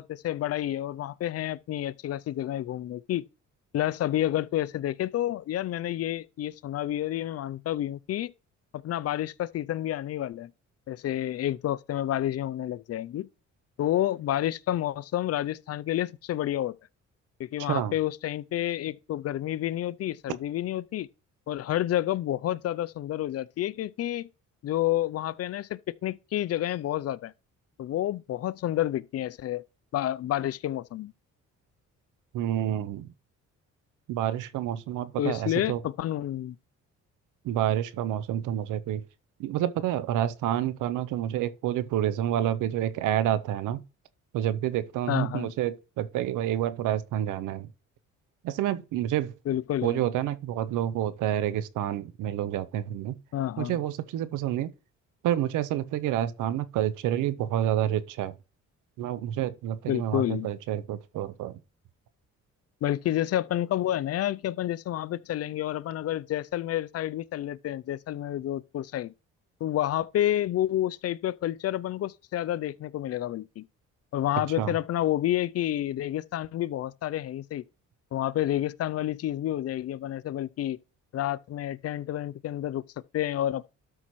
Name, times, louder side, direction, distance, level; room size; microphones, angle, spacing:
voice 1, 0.0-3.2 3.7-8.3 8.7-10.5 10.9-13.3 13.8-16.7 17.4-21.1 21.5-24.3 24.6-27.3 27.8-29.6 29.9-31.1 35.2-36.6 45.1-45.5 49.5-50.0 53.3-53.8 59.9-60.5 62.8-69.1 69.6-73.7 74.1-77.6 78.1-80.8 81.1-82.8 83.1-83.7, left 12 dB, 55° left, 0.4 m, -29 dB
voice 2, 17.6-17.9 32.3-33.1 34.1-35.8 37.4-39.0 39.4-43.8 44.3-47.7 48.4-49.3 49.8-53.1 53.6-54.7 55.2-58.4 59.0-61.6 74.6-74.7, right 11 dB, 85° right, 0.7 m, -28 dB
12.5 x 5.5 x 3.1 m
cardioid pair, 90°, 30 cm